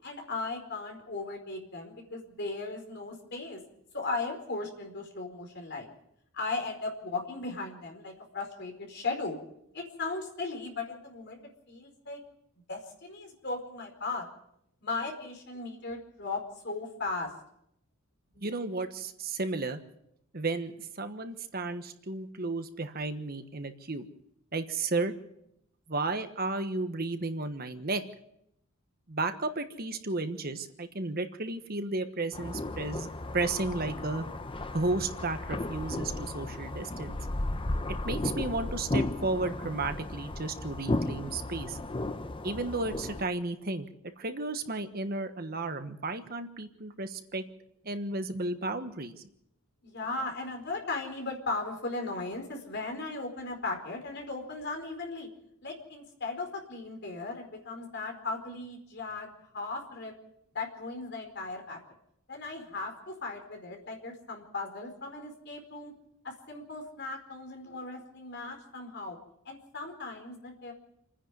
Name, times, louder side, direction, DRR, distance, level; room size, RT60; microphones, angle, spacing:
voice 1, 0.0-3.6 3.9-5.9 6.3-9.4 9.7-11.4 11.7-12.2 12.7-14.3 14.8-17.3 49.8-55.3 55.6-60.1 60.5-61.8 62.3-65.9 66.2-69.2 69.4-70.7, left 3 dB, 50° left, 3 dB, 4.7 m, -37 dB
voice 2, 18.4-19.8 20.3-24.0 24.5-25.1 25.9-28.0 29.1-34.2 34.7-37.2 38.0-41.8 42.4-43.9 44.2-47.4 47.8-49.2, right 3 dB, 45° right, 8 dB, 1.3 m, -33 dB
sound 1, 32.3-43.3, left 2 dB, 25° left, 0.8 m, -34 dB
27.5 x 10.0 x 9.4 m, 0.77 s
head